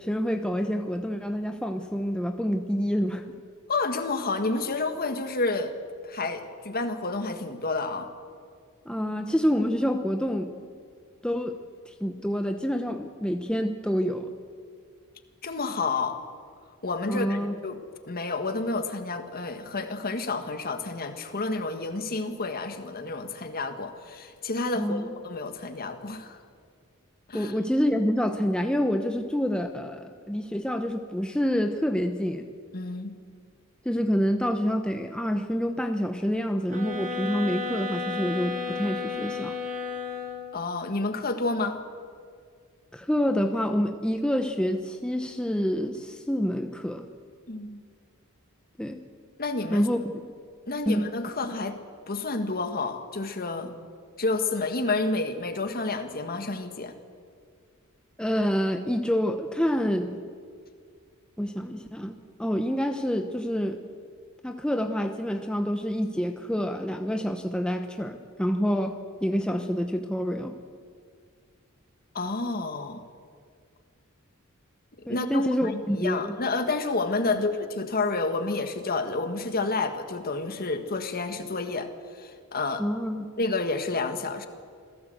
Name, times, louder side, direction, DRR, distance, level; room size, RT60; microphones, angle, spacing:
voice 1, 0.0-3.2 8.9-10.5 11.2-11.6 11.9-14.3 17.1-17.6 24.8-25.1 27.3-32.4 33.8-39.5 42.9-47.1 48.8-49.0 49.7-50.0 50.9-51.1 58.2-60.2 61.4-63.8 64.4-70.5 75.1-76.4 77.3-77.4 82.8-83.3, equal, 5° left, 5 dB, 0.9 m, -27 dB
voice 2, 3.7-5.7 6.0-8.1 15.4-16.2 16.8-17.4 17.6-26.4 27.3-27.5 32.7-33.2 40.5-41.8 47.5-47.8 49.4-49.9 50.7-51.8 52.1-53.7 54.2-56.9 72.1-73.0 75.1-81.9 82.2-82.8 83.4-84.5, left 3 dB, 45° left, 7 dB, 1.8 m, -30 dB
sound 1, 36.7-40.6, left 4 dB, 35° right, 5.8 m, -33 dB
27.0 x 17.0 x 8.0 m, 2.1 s
head